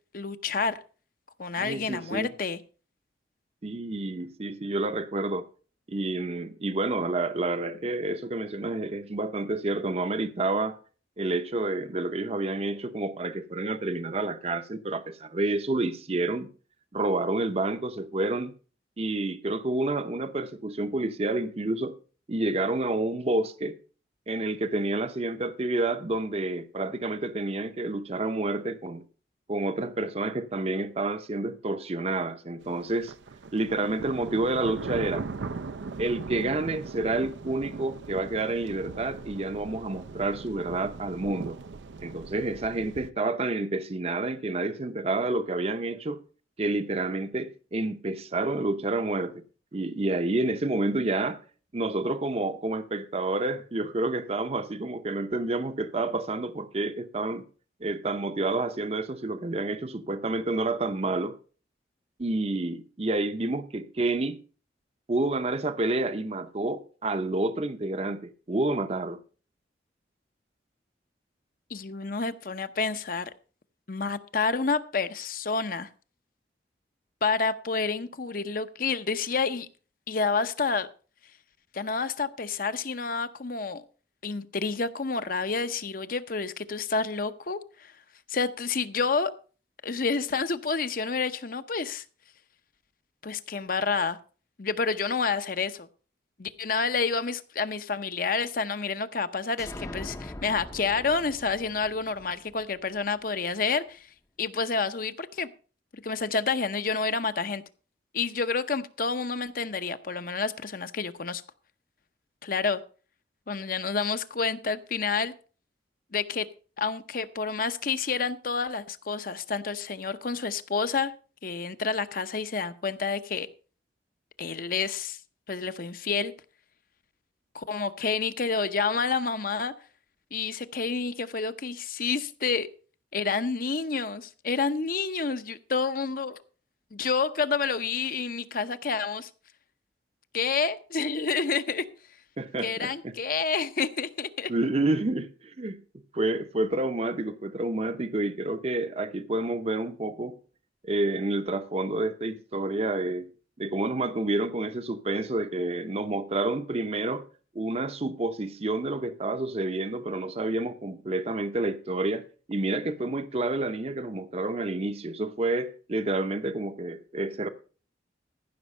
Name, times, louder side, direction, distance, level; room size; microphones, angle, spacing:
voice 1, 0.1-0.8 1.4-2.6 71.7-73.3 73.9-75.9 77.2-79.7 80.1-80.9 81.7-83.8 84.2-87.9 88.3-89.3 89.8-92.0 93.2-94.2 94.6-95.9 96.4-104.1 104.4-105.5 106.0-107.6 108.1-111.4 112.4-112.8 113.5-115.3 116.1-116.5 116.8-121.1 121.4-123.5 124.4-125.2 125.5-126.3 127.5-129.7 130.3-132.7 133.1-136.4 136.9-139.3 140.3-141.8 142.6-144.5, left 4 dB, 50° left, 0.7 m, -29 dB
voice 2, 1.6-2.3 3.6-5.5 5.9-10.8 11.2-16.5 16.9-18.5 19.0-22.0 22.3-23.8 24.3-29.0 29.5-33.1 33.5-35.3 36.0-41.6 42.0-46.2 46.6-49.4 49.7-51.4 51.7-57.4 57.8-61.4 62.2-64.4 65.1-69.2 142.4-142.9 144.5-145.8 146.1-150.4 150.8-153.3 153.6-157.2 157.5-167.5, right 2 dB, 35° right, 0.7 m, -29 dB
sound 1, 32.8-43.1, right 4 dB, 85° right, 0.5 m, -39 dB
sound 2, 99.6-103.3, left 1 dB, 15° left, 0.6 m, -42 dB
14.5 x 6.1 x 5.4 m
head